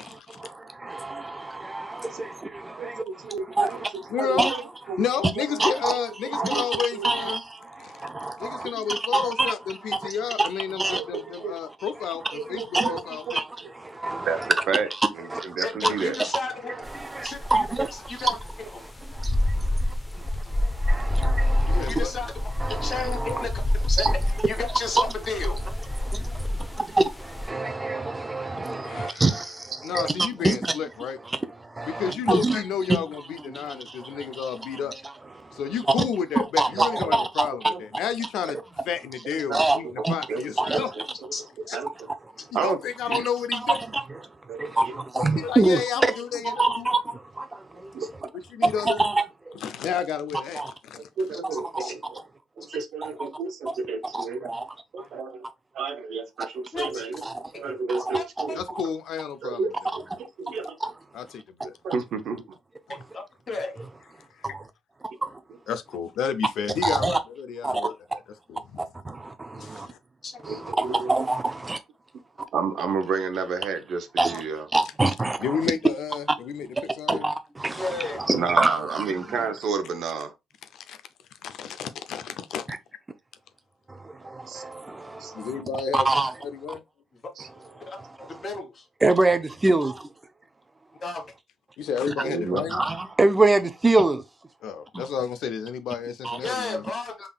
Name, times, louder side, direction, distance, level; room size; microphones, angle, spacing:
voice 1, 0.4-4.6 5.6-5.9 6.3-9.5 10.0-10.5 10.8-11.0 12.2-13.4 13.8-14.5 14.9-15.0 15.3-16.3 16.6-18.4 19.1-19.7 20.1-21.9 22.6-23.5 24.0-24.5 24.9-25.0 26.0-30.7 31.6-32.6 33.5-34.7 35.4-35.6 36.6-37.5 39.5-40.1 40.6-40.8 43.1-43.6 43.9-44.0 44.6-46.1 46.4-48.0 48.6-49.6 50.5-50.7 51.7-51.9 54.1-54.6 55.0-55.1 57.2-57.5 57.9-58.5 60.5-60.6 60.8-60.9 64.4-64.6 65.2-65.4 66.8-67.2 67.6-67.9 69.0-69.9 70.4-71.8 74.2-74.4 74.7-75.7 76.3-76.4 77.1-79.4 83.9-85.6 85.9-86.3 86.7-86.8 87.8-88.4 89.0-90.1 92.7-94.2 94.9-95.0 96.2-96.4, right 2 dB, 20° right, 0.5 m, -26 dB
voice 2, 2.8-3.8 4.1-4.6 4.9-5.1 5.4-6.0 6.2-6.6 6.9-7.1 10.9-11.5 12.3-13.0 13.3-13.4 14.3-14.4 14.7-14.9 15.2-16.2 18.2-18.3 24.0-24.1 36.8-37.1 37.7-37.8 39.5-39.9 40.3-41.0 41.7-41.9 42.5-42.8 43.1-43.2 44.5-44.9 46.0-46.1 47.9-48.1 50.9-52.2 52.6-54.5 54.9-55.5 55.7-57.2 57.5-58.6 59.4-60.0 60.4-60.8 61.8-62.4 70.5-71.1 72.5-74.6 78.3-80.3 84.5-84.6 85.2-85.3 87.4-87.5 92.2-92.6, right 5 dB, 70° right, 0.7 m, -31 dB
voice 3, 4.1-4.5 5.0-7.4 7.8-7.9 8.4-12.6 12.9-13.4 21.7-22.1 28.8-29.3 29.8-31.2 31.8-34.9 35.5-38.6 38.9-40.9 41.7-41.8 42.6-43.8 45.5-46.9 48.5-49.0 49.6-51.1 58.5-59.7 61.1-61.7 64.4-64.5 65.7-67.9 68.5-68.8 69.6-70.0 75.4-77.3 80.7-81.0 81.4-82.7 85.3-86.1 86.5-86.8 91.8-92.8 94.6-96.8, left 7 dB, 80° left, 0.5 m, -31 dB
voice 4, 15.6-16.7 17.2-18.4 18.7-18.8 21.7-22.3 22.7-23.5 23.9-24.0 24.5-25.6 32.5-32.6 41.3-41.8 45.1-45.5 51.8-51.9 56.7-57.0 58.1-58.6 63.1-63.8 70.2-70.4 77.7-78.2 87.9-88.9 91.0-91.2 96.4-97.3, left 3 dB, 45° left, 1.5 m, -33 dB
sound 1, 16.8-17.0 17.3-27.5, left 1 dB, 15° left, 0.7 m, -27 dB
3.6 x 3.6 x 2.3 m
cardioid pair, 90°, 0 cm